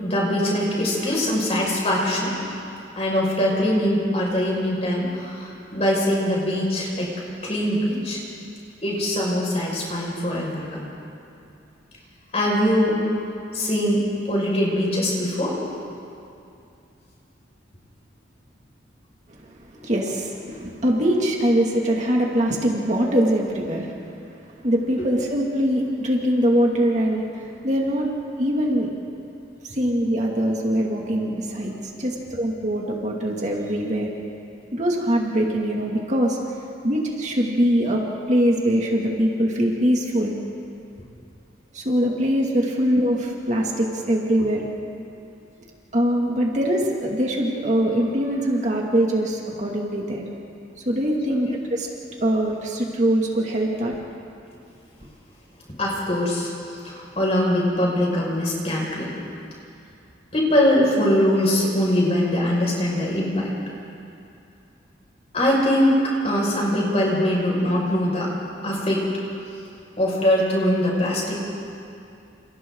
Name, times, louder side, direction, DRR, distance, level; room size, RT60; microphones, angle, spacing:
voice 1, 0.0-2.4 3.0-7.1 7.4-8.2 8.8-10.8 12.3-13.0 13.5-15.6 19.7-19.9 55.8-56.5 56.8-59.1 60.3-63.5 65.3-68.3 68.6-69.1 70.0-71.3, left 1 dB, 35° left, -4 dB, 5.9 m, -22 dB
voice 2, 19.8-23.9 24.6-28.1 28.4-28.9 29.6-34.1 34.7-36.4 36.8-40.3 41.7-44.6 45.9-50.2 50.9-51.9 52.2-54.0, equal, 40° right, -1 dB, 2.5 m, -22 dB
29.5 x 28.5 x 4.0 m, 2.5 s
head